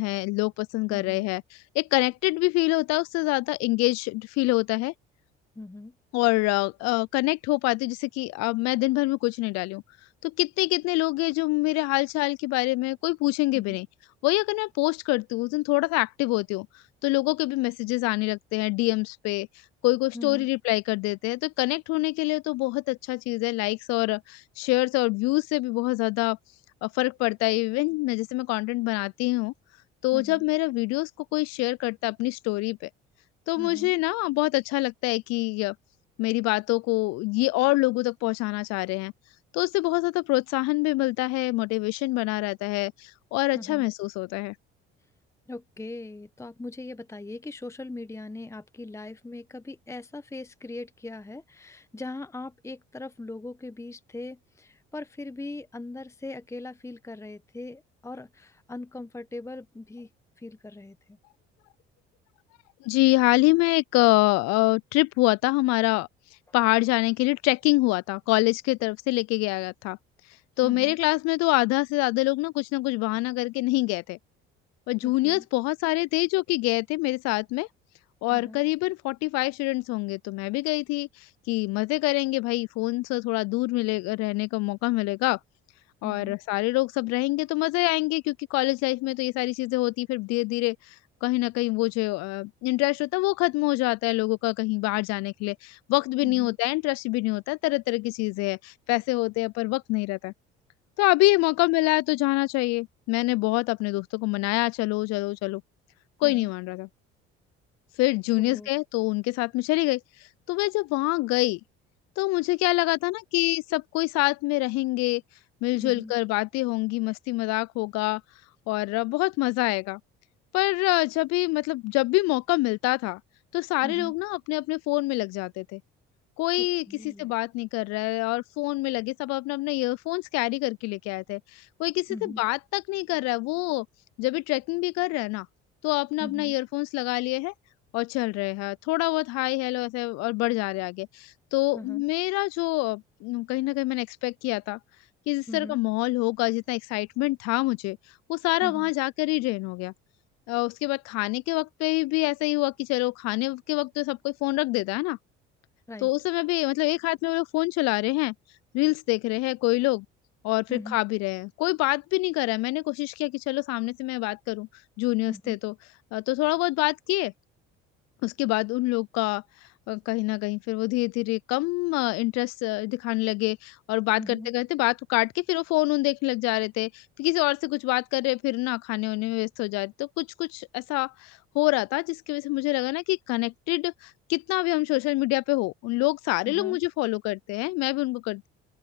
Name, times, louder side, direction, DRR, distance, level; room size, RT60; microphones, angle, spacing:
voice 1, 0.0-4.9 6.1-9.8 10.2-13.9 14.2-16.7 17.0-19.5 19.8-26.4 26.8-29.5 30.0-32.9 33.5-35.7 36.2-39.1 39.5-44.5 62.8-66.1 66.5-70.0 70.6-74.2 74.9-77.7 78.2-85.4 86.0-91.0 91.2-100.3 101.0-105.6 106.2-106.9 108.0-111.6 112.2-115.2 115.6-118.2 118.7-120.0 120.5-123.2 123.5-125.8 126.4-133.9 134.2-135.5 135.8-137.5 137.9-144.8 145.3-148.0 148.3-149.9 150.5-155.2 156.0-158.3 158.7-160.0 160.4-164.7 165.0-165.7 166.1-167.3 168.2-169.4 169.9-188.5, left 22 dB, 65° left, 0.4 m, -26 dB
voice 2, 0.9-1.3 5.6-5.9 13.5-13.8 20.1-20.5 30.1-30.4 33.6-33.9 43.5-43.9 45.5-60.1 60.4-61.2 66.5-66.6 70.6-71.0 75.0-75.4 78.3-78.6 86.0-86.4 96.2-96.5 106.2-106.5 108.4-108.7 115.8-116.1 123.8-124.1 126.6-127.3 132.1-132.4 136.2-136.5 141.7-142.0 145.5-145.8 148.6-148.9 155.9-156.1 160.7-161.0 165.3-165.6 174.2-174.5 186.4-186.8, left 2 dB, 10° left, 0.9 m, -40 dB
open air
hypercardioid pair, 65°, 29 cm